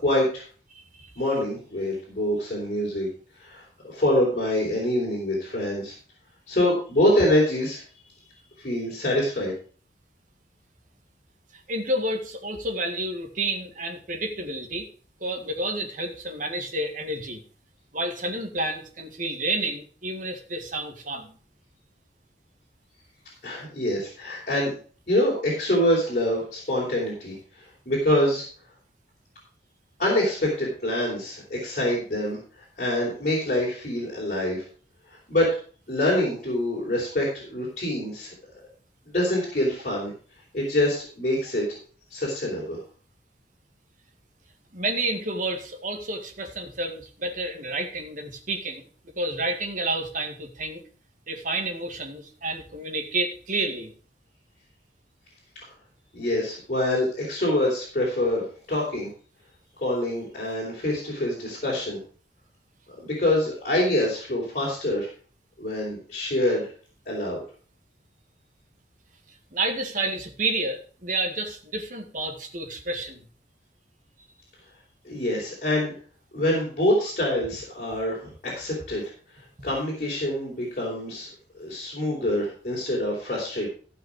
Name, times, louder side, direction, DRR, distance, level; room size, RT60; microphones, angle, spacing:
voice 1, 0.0-0.4 1.2-3.1 3.4-5.9 6.5-7.8 8.6-9.5 23.4-24.7 25.1-28.4 30.0-32.4 32.8-34.6 35.1-35.5 35.9-38.3 39.1-40.1 40.5-41.6 42.1-42.8 56.1-58.4 58.7-59.1 59.8-62.0 63.2-65.1 65.6-66.7 67.1-67.4 75.0-75.9 76.3-79.1 79.6-81.3 81.5-83.7, left 1 dB, 45° left, -6 dB, 4.1 m, -25 dB
voice 2, 11.7-14.9 15.2-17.4 17.9-21.4 44.7-50.9 51.3-53.9 69.5-73.2, right 2 dB, 50° right, 3 dB, 2.0 m, -30 dB
15.0 x 5.8 x 4.9 m, 0.41 s
head